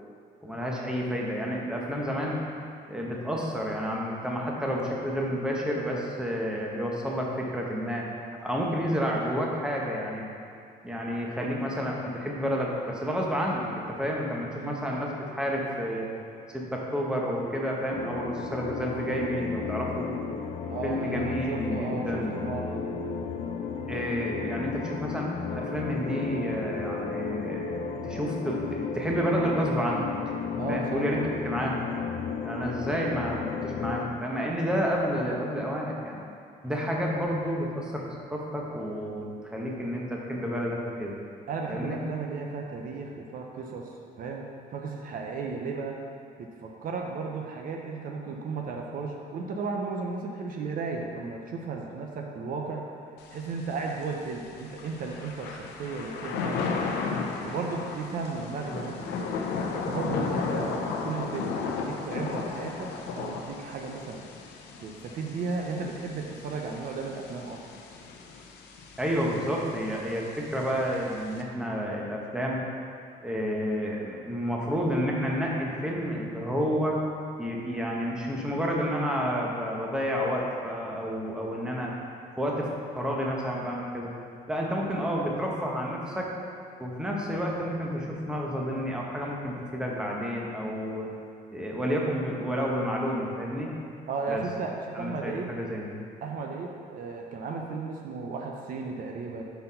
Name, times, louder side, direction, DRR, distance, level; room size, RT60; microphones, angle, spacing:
voice 1, 0.4-2.4 2.9-8.1 8.4-10.2 10.8-16.1 16.5-20.1 20.8-22.3 23.9-30.1 30.7-31.8 32.4-36.2 36.6-41.1 41.7-42.0 69.0-72.6 73.2-77.0 77.4-82.0 82.4-84.1 84.5-86.3 86.8-91.1 91.5-93.7 94.3-94.4 94.9-95.9, equal, 5° right, -3 dB, 1.1 m, -30 dB
voice 2, 14.5-14.8 20.7-22.9 30.6-31.0 41.5-44.4 44.7-46.0 46.4-52.8 53.3-56.9 57.4-59.4 59.7-64.2 64.8-67.7 94.1-95.5 96.2-99.4, right 4 dB, 55° right, 1 dB, 0.7 m, -35 dB
sound 1, 17.9-34.1, left 6 dB, 45° left, 0.5 m, -34 dB
Thunder / Rain, 53.2-71.4, left 4 dB, 85° left, 0.7 m, -35 dB
5.7 x 4.4 x 5.5 m, 2.3 s
cardioid pair, 110°, 17 cm